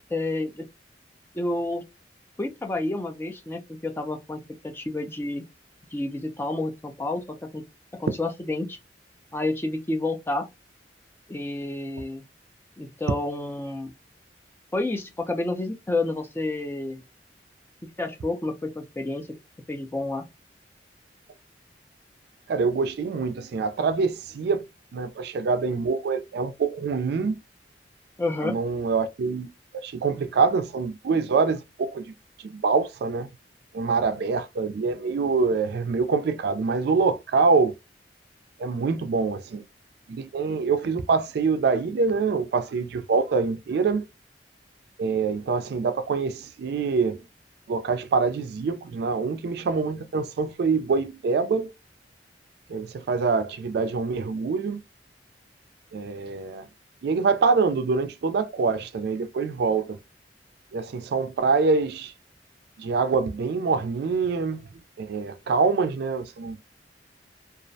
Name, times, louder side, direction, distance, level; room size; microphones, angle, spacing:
voice 1, 0.1-0.6 1.3-1.8 2.4-5.4 5.9-7.6 8.0-8.8 9.3-10.5 11.3-12.2 12.8-13.9 14.7-17.0 18.0-19.4 19.7-20.2 28.2-28.6, left 2 dB, 15° left, 0.4 m, -29 dB
voice 2, 22.5-24.6 24.9-27.4 28.4-32.1 32.4-33.3 33.7-37.8 38.6-39.6 40.1-44.1 45.0-47.3 47.7-51.7 52.7-54.8 55.9-56.7 57.0-60.0 60.7-62.1 62.8-64.7 65.0-66.6, right 4 dB, 65° right, 0.3 m, -25 dB
2.3 x 2.0 x 2.6 m
head